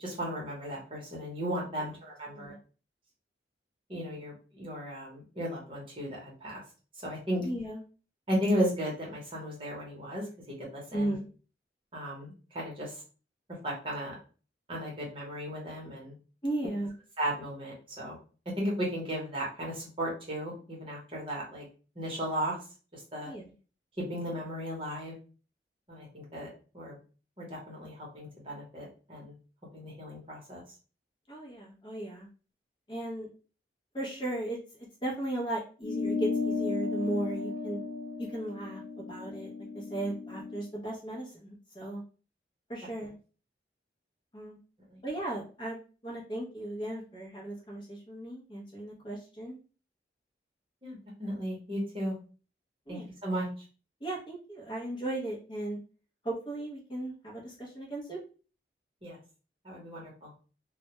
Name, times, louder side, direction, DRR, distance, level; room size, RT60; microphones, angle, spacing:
voice 1, 0.0-2.5 3.9-6.6 6.9-7.4 8.3-10.2 10.6-11.1 11.9-13.0 13.6-14.2 14.7-16.1 17.2-18.2 18.6-21.6 22.0-22.6 22.9-23.3 24.0-25.1 25.9-26.5 26.7-26.9 27.4-29.3 29.7-30.6 44.9-45.0 50.8-52.1 52.9-53.5 59.0-59.2 59.6-60.3, equal, 30° right, -3 dB, 0.8 m, -35 dB
voice 2, 7.4-7.8 10.9-11.2 16.4-16.9 23.3-23.5 31.3-32.3 32.9-33.3 33.9-34.6 35.0-37.8 38.2-42.0 42.7-43.1 44.3-44.6 45.0-49.6 52.9-53.1 54.0-55.8 56.2-58.2, right 1 dB, 25° left, -2 dB, 0.7 m, -36 dB
sound 1, 35.8-40.6, left 4 dB, 80° left, 0.4 m, -34 dB
2.2 x 2.1 x 2.9 m, 0.36 s
head